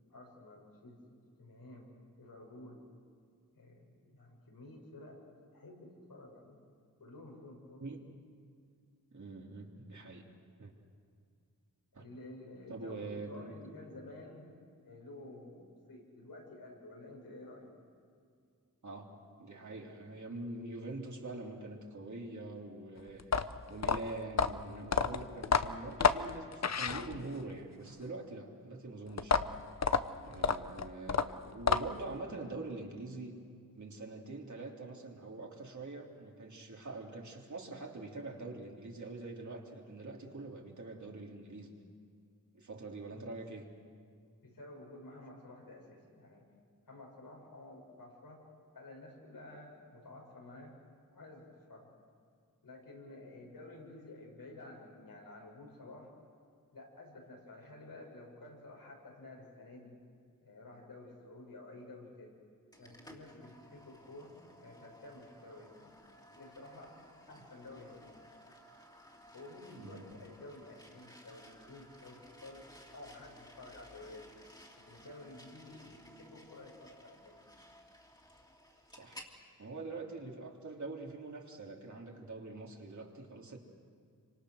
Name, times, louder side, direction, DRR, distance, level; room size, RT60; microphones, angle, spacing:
voice 1, 0.1-1.9 2.2-2.8 3.5-5.2 5.5-6.6 7.0-7.8 12.0-14.5 14.8-17.7 44.4-46.4 46.9-48.4 48.7-50.7 51.1-51.9 52.6-56.1 56.7-60.0 60.4-62.3 62.8-64.3 64.6-65.9 66.3-66.9 67.3-68.3 69.3-72.6 72.9-74.3 74.9-77.6, left 2 dB, 85° left, -2 dB, 6.4 m, -51 dB
voice 2, 9.1-10.2 10.6-10.7 11.9-12.1 12.7-13.5 18.8-19.1 19.4-23.2 23.7-29.4 30.2-33.3 33.7-41.7 42.5-43.7 69.7-70.1 78.9-79.2 79.6-83.6, right 2 dB, 55° right, 0 dB, 3.2 m, -44 dB
sound 1, 23.2-27.5 29.2-32.1, left 6 dB, 50° left, 0.8 m, -30 dB
sound 2, 62.7-79.4, equal, 10° left, 3.0 m, -57 dB
27.5 x 25.0 x 6.5 m, 2.2 s
wide cardioid pair, 90°, 35 cm